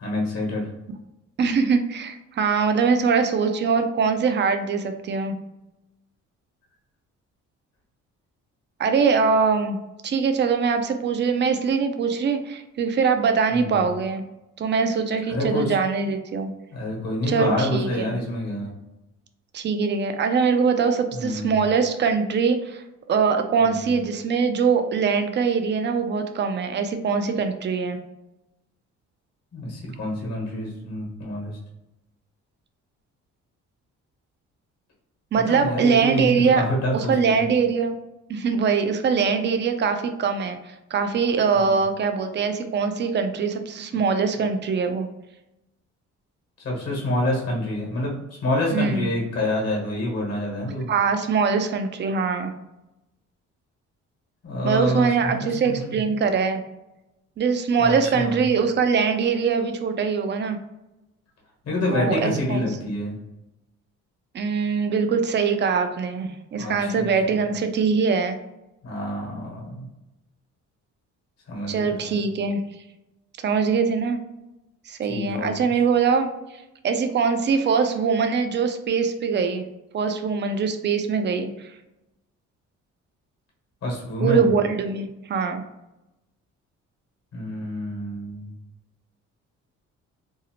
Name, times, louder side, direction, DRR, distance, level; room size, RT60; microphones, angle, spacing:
voice 1, 0.0-0.6 13.5-13.8 15.3-15.7 16.7-18.7 21.1-21.6 23.6-23.8 29.5-31.5 35.5-37.4 43.9-44.0 46.6-48.2 48.4-50.9 54.4-56.0 57.8-58.4 61.6-63.2 66.6-67.3 68.8-69.8 71.5-72.2 75.1-75.5 83.8-84.5 87.3-88.5, left 1 dB, 55° left, -2 dB, 1.1 m, -27 dB
voice 2, 1.4-5.4 8.8-9.8 10.0-14.2 14.6-16.5 17.2-18.2 19.5-28.0 35.3-36.6 36.9-38.0 38.3-45.1 48.7-49.1 50.9-52.5 54.6-56.6 57.4-60.6 61.9-62.7 64.3-68.4 71.7-72.6 73.4-74.2 74.9-79.6 79.9-81.7 84.2-85.6, right 5 dB, 40° right, 7 dB, 0.4 m, -22 dB
2.7 x 2.0 x 2.8 m, 0.94 s
cardioid pair, 90°, 30 cm